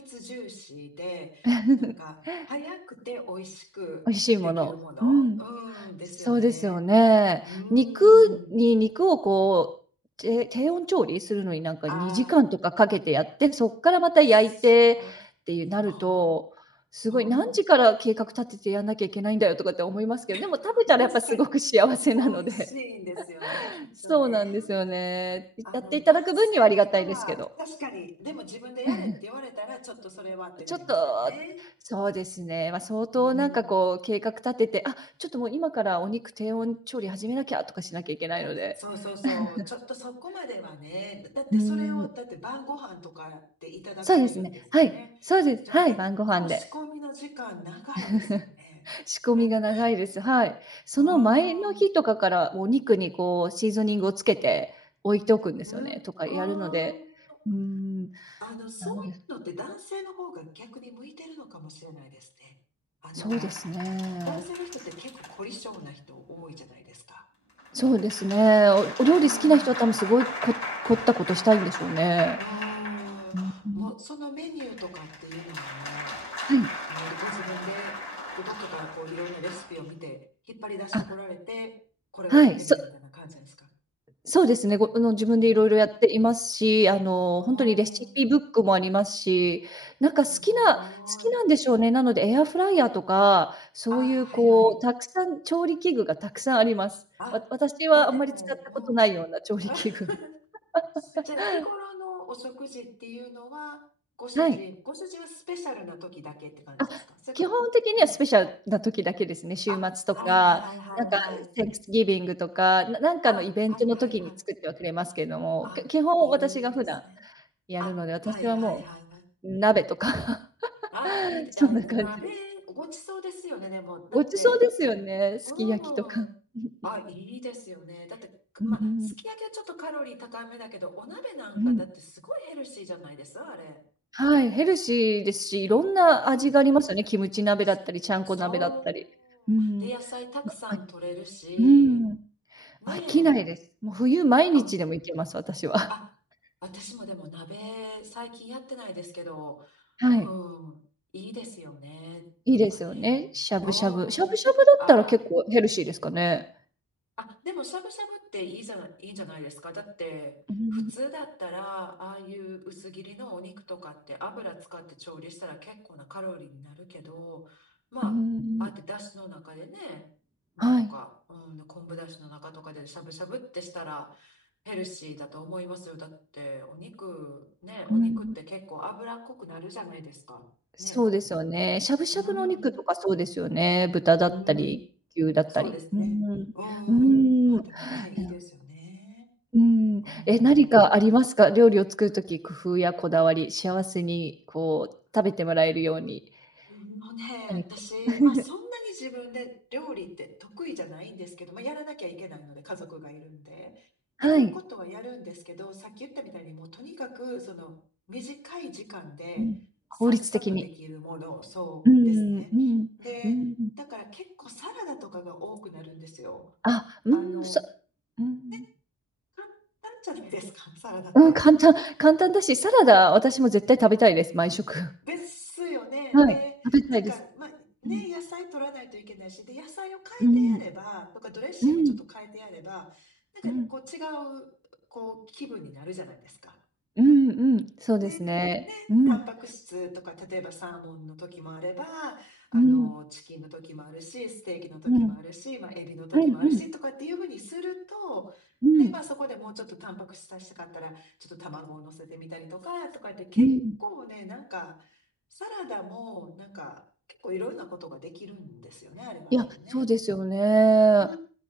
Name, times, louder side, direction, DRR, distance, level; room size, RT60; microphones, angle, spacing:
voice 1, 0.0-1.5 1.8-2.1 2.5-4.0 4.4-6.8 7.5-8.5 11.9-12.3 15.0-15.1 15.7-16.3 17.1-17.5 20.3-21.5 22.2-23.7 24.0-24.7 25.6-26.2 26.5-26.7 26.9-31.6 33.1-33.7 38.4-45.1 45.6-46.0 46.3-48.8 49.4-49.9 51.0-51.8 55.7-56.0 56.3-57.4 58.4-62.5 63.0-63.6 64.3-67.3 69.1-69.6 72.4-76.1 76.9-78.0 78.4-80.2 80.5-81.7 82.1-82.7 83.2-83.7 85.3-85.7 87.4-88.1 90.3-91.3 93.9-94.7 97.2-97.4 97.9-99.0 99.6-100.3 101.3-103.8 104.2-106.8 107.3-107.5 107.9-108.1 109.7-109.9 110.1-111.5 113.3-114.4 115.6-115.9 116.2-116.7 117.0-117.2 117.8-117.9 118.2-119.3 120.9-124.6 125.4-126.3 126.8-128.2 128.7-133.8 136.3-136.5 137.6-137.8 138.3-142.0 142.8-143.3 144.5-144.7 145.9-146.1 146.6-149.8 150.1-150.8 151.1-152.2 152.5-153.2 153.6-154.3 154.8-155.2 157.2-160.4 160.7-168.2 168.6-170.0 170.6-180.4 180.8-181.0 182.1-182.7 184.2-184.8 185.5-186.2 186.5-189.3 190.0-190.8 196.7-203.9 204.2-207.7 208.1-209.5 209.9-212.5 213.0-213.4 213.8-216.4 217.1-217.6 218.5-218.6 219.4-219.6 219.8-221.1 225.0-226.5 226.9-227.6 227.8-234.5 234.9-236.6 237.9-238.3 238.6-248.5 248.8-253.5 253.8-255.0 255.3-256.8 257.2-259.8 261.0-261.2, left 1 dB, 45° left, 2 dB, 3.6 m, -38 dB
voice 2, 1.4-1.9 2.2-2.5 4.1-4.7 5.0-5.4 6.2-9.7 10.2-16.4 16.9-21.1 21.4-22.6 23.4-25.4 25.9-27.2 28.9-29.1 30.7-31.3 31.9-38.7 39.2-39.5 41.5-42.1 44.0-44.9 45.3-46.6 48.0-48.4 48.9-55.7 56.2-56.9 57.5-58.4 58.8-59.1 63.1-64.4 67.7-70.6 70.8-72.4 73.3-73.9 76.5-76.7 80.9-81.0 82.3-82.8 84.3-87.9 88.2-97.0 97.6-98.6 98.9-99.9 100.7-100.9 101.4-101.6 104.4-104.6 106.8-107.0 107.4-109.9 110.3-110.6 111.0-114.3 114.6-117.3 117.7-118.8 119.4-120.7 121.0-121.4 121.7-122.1 124.1-125.8 126.1-126.2 126.6-126.7 128.6-129.1 131.6-131.8 134.1-138.7 139.5-139.9 141.6-142.2 142.5-143.6 143.8-145.9 150.0-150.3 152.5-156.4 160.5-160.9 168.0-168.7 170.6-170.9 177.9-178.3 180.8-184.8 185.2-186.5 186.9-188.3 189.5-194.9 195.1-196.2 197.5-197.6 198.1-198.4 204.2-204.5 209.4-209.6 210.0-210.6 211.9-212.9 213.2-213.7 216.6-217.6 218.2-218.6 221.1-224.9 226.1-226.3 226.7-227.1 227.8-228.0 230.2-230.6 231.6-232.0 233.4-233.7 237.0-238.6 238.9-239.2 242.5-242.9 244.9-245.2 246.1-246.6 248.6-248.9 253.4-253.7 259.3-261.1, right 1 dB, 10° right, 11 dB, 0.6 m, -23 dB
sound 1, 63.3-65.8 67.6-73.6 74.4-79.8, left 1 dB, 85° left, 6.5 m, -37 dB
19.5 x 18.0 x 2.5 m, 0.39 s
cardioid pair, 60°, 40 cm